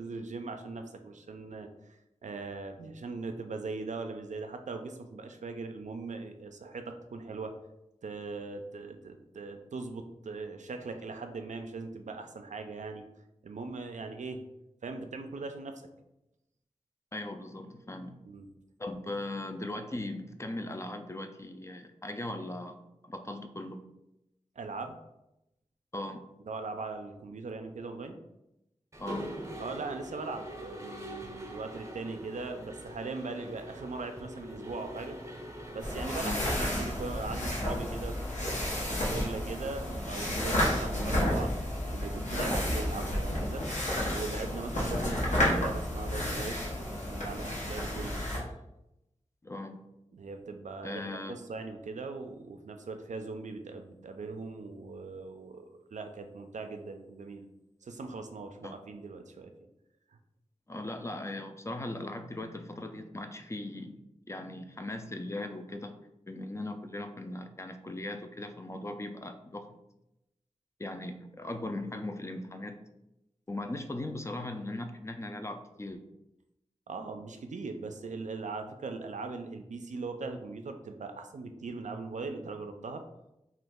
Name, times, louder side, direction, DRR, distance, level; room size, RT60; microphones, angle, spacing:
voice 1, 0.0-7.5 8.0-13.0 13.4-14.4 14.8-15.8 18.2-18.5 24.6-25.0 26.5-28.2 29.6-35.2 35.7-41.5 41.9-43.7 44.1-46.6 46.9-48.2 50.1-57.5 57.8-59.5 76.9-83.0, right 3 dB, 80° right, 6 dB, 0.4 m, -40 dB
voice 2, 17.1-18.2 18.8-23.8 25.9-26.2 29.0-29.3 36.2-36.5 49.4-49.8 50.8-51.4 58.6-58.8 60.7-64.0 64.3-66.0 66.3-69.8 70.8-72.8 73.5-76.0, left 1 dB, 25° left, 7 dB, 0.3 m, -39 dB
Mechanisms, 28.9-37.9, right 1 dB, 25° right, 0.6 m, -43 dB
sound 1, 35.8-48.4, left 1 dB, 80° left, 0.8 m, -31 dB
2.9 x 2.4 x 3.5 m, 0.88 s
wide cardioid pair, 45°, 12 cm